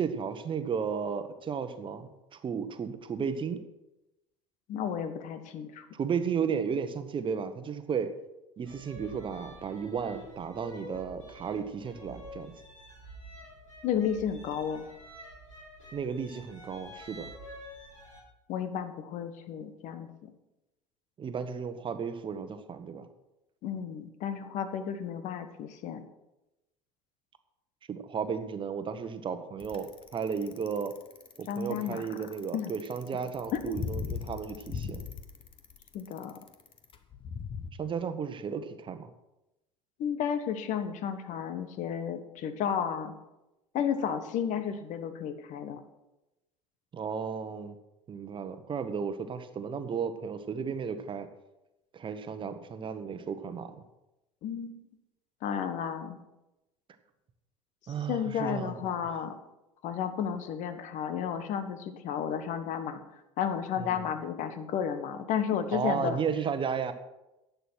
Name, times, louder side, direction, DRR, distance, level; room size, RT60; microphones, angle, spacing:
voice 1, 0.0-3.6 5.9-8.1 8.6-12.5 15.9-17.3 21.2-23.1 27.9-31.0 31.4-35.1 37.8-39.1 46.9-47.8 48.1-51.3 51.9-53.8 57.9-59.2 63.8-64.1 65.7-66.9, right 6 dB, 30° right, 10 dB, 1.2 m, -34 dB
voice 2, 4.7-5.8 13.8-14.9 18.5-20.1 23.6-26.0 31.5-32.0 32.5-32.7 33.5-33.8 35.9-36.4 40.0-43.2 43.7-45.8 54.4-54.7 55.4-56.2 58.1-59.4 59.8-63.0 63.4-66.2, left 8 dB, 50° left, 10 dB, 1.3 m, -32 dB
sound 1, 8.7-18.2, equal, 85° left, 4.7 m, -48 dB
Bicycle, 29.6-37.7, left 6 dB, 35° left, 1.2 m, -39 dB
11.0 x 8.3 x 6.3 m, 0.96 s
figure-of-eight pair, 70°, 16 cm